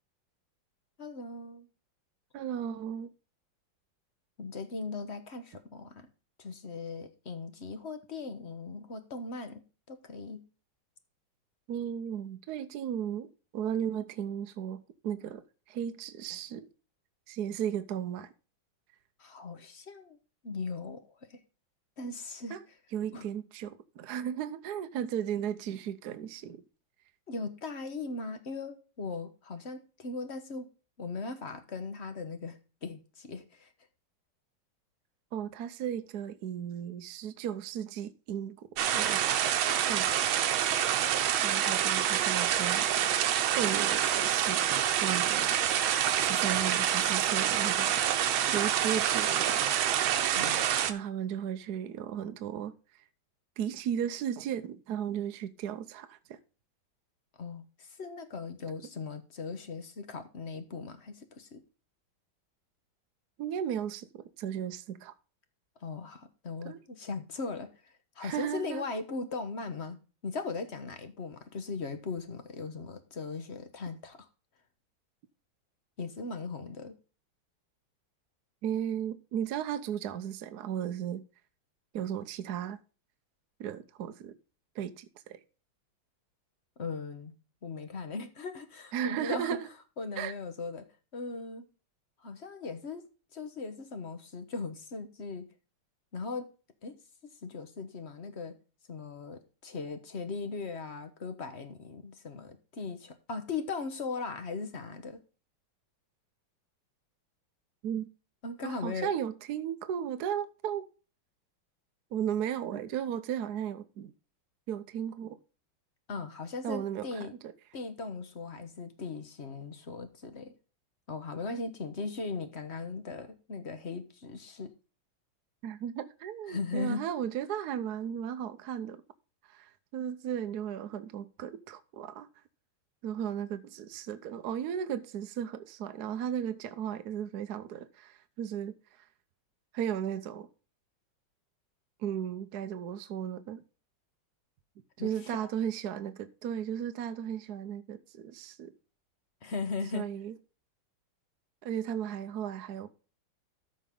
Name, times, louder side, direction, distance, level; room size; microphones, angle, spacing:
voice 1, 1.0-1.7 4.4-6.1 6.4-9.6 9.9-10.4 19.2-20.2 20.4-21.4 22.0-22.6 23.1-23.3 27.3-30.7 31.0-33.7 50.3-50.6 57.4-61.6 65.8-67.7 68.2-74.3 76.0-77.0 86.8-87.4 87.6-89.6 90.0-90.9 91.1-91.6 92.2-93.0 93.3-95.5 96.1-96.5 96.8-97.0 97.4-98.6 98.9-105.2 108.4-109.1 116.1-117.3 117.7-120.5 121.1-124.7 126.5-127.0 145.0-145.5 149.4-150.1, left 4 dB, 40° left, 1.2 m, -38 dB
voice 2, 2.3-3.1 11.7-16.7 17.3-18.3 22.5-22.6 22.9-26.6 35.3-38.7 38.9-39.2 39.9-40.5 41.4-43.1 43.5-44.6 45.0-45.6 46.2-47.9 48.5-49.6 50.9-52.8 53.6-56.4 63.4-65.1 66.6-66.8 68.2-68.8 78.6-81.2 81.9-82.8 83.6-84.4 84.7-85.4 88.9-89.7 90.2-90.3 107.8-108.1 108.6-110.9 112.1-114.1 114.7-115.4 116.6-117.5 125.6-129.0 129.5-132.3 133.0-138.8 139.7-140.5 142.0-143.6 145.0-148.7 149.9-150.3 151.6-152.9, right 9 dB, 65° right, 1.1 m, -35 dB
Water Stream, 38.8-50.9, right 10 dB, 90° right, 1.7 m, -27 dB
14.0 x 5.4 x 3.7 m
omnidirectional pair, 2.2 m